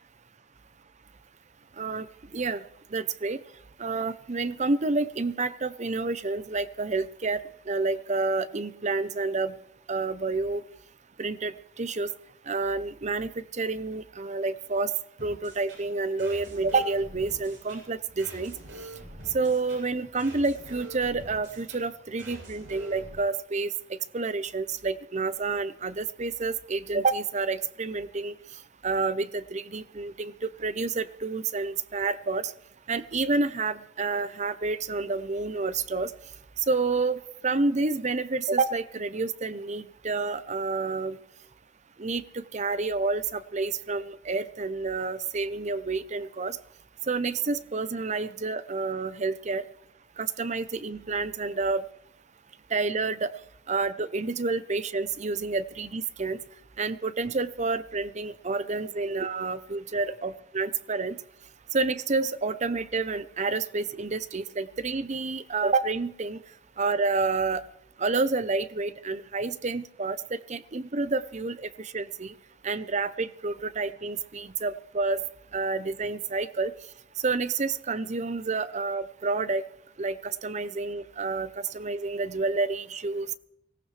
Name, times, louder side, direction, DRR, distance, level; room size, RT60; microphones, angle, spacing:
voice 1, 2.9-3.4 3.8-7.4 7.7-9.5 9.9-10.6 11.2-12.1 12.5-14.9 15.2-18.5 19.3-28.3 28.8-30.3 30.6-32.5 32.9-36.1 36.7-41.2 42.0-46.6 47.1-49.6 50.2-51.8 52.7-53.3 53.7-56.4 56.8-61.2 61.7-66.4 66.8-67.6 68.0-72.3 72.6-75.2 75.5-76.7 77.2-79.6 80.0-81.5 81.7-83.4, right 3 dB, 40° right, 14 dB, 0.7 m, -29 dB
sound 1, 15.2-23.2, right 1 dB, 80° right, 7.7 m, -45 dB
24.0 x 18.0 x 3.3 m, 0.73 s
head